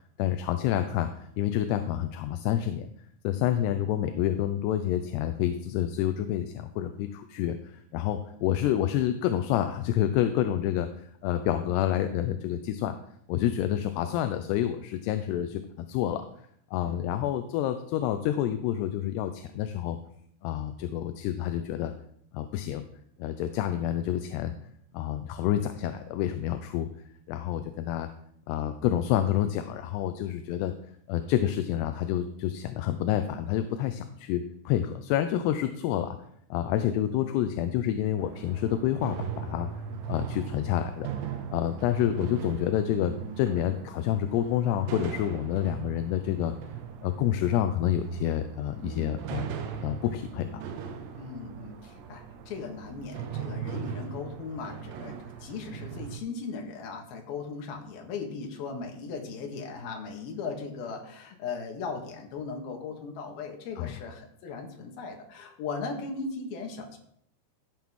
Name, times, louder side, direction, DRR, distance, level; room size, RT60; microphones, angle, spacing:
voice 1, 0.2-2.9 3.2-13.0 13.3-16.3 16.7-20.0 20.4-21.9 22.3-22.8 23.2-24.5 24.9-26.9 27.3-28.1 28.5-30.7 31.1-36.2 36.5-39.7 40.1-41.1 41.5-46.6 47.0-49.5 49.8-50.6 63.8-64.0, left 11 dB, 80° left, 9 dB, 2.6 m, -28 dB
sound 1, 38.2-56.2, right 7 dB, 80° right, 3.0 m, -39 dB
voice 2, 51.2-67.0, left 4 dB, 65° left, 2 dB, 3.2 m, -38 dB
14.5 x 7.6 x 3.7 m, 0.69 s
omnidirectional pair, 5.0 m